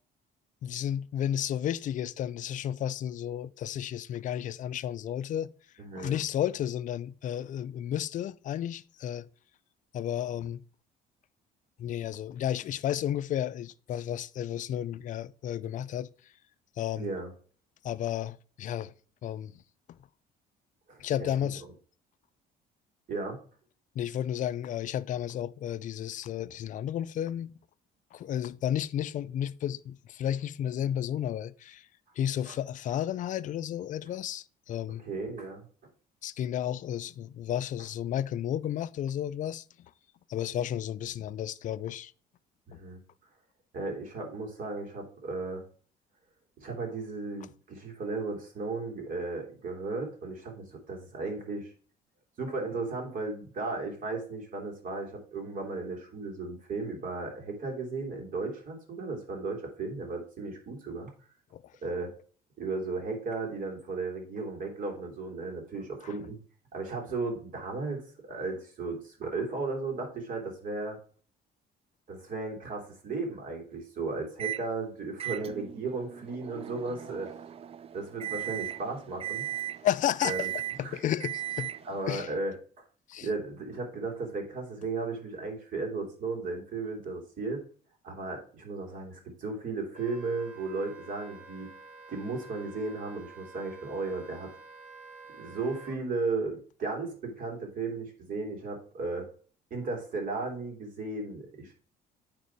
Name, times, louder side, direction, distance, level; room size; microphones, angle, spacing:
voice 1, 0.6-5.5 6.0-9.2 9.9-10.6 11.8-16.1 16.8-17.1 17.8-18.9 19.2-19.5 19.9-20.0 21.0-21.6 24.0-27.5 28.1-31.9 32.2-35.0 36.2-39.6 40.3-42.1 42.7-42.8 61.5-61.6 79.8-80.3 80.8-81.7 82.1-82.3 83.1-83.3, left 10 dB, 50° left, 0.4 m, -32 dB
voice 2, 5.8-6.2 17.0-17.3 20.9-21.3 21.6-21.7 23.1-23.4 32.4-32.6 35.0-35.6 42.7-43.0 43.7-45.6 46.6-51.7 52.4-61.1 61.8-62.1 62.6-66.4 66.7-71.0 72.1-77.3 77.9-79.5 80.2-80.5 80.8-81.0 81.8-82.5 83.2-87.6 88.0-91.7 92.1-94.5 95.4-99.3 99.7-101.7, right 3 dB, 50° right, 2.9 m, -35 dB
Microwave oven, 74.4-74.7 75.2-82.0, right 12 dB, 35° right, 0.4 m, -37 dB
Wind instrument woodwind instrument, 89.9-96.0, right 3 dB, 10° right, 2.6 m, -50 dB
9.3 x 3.7 x 4.5 m
cardioid pair, 110°, 17 cm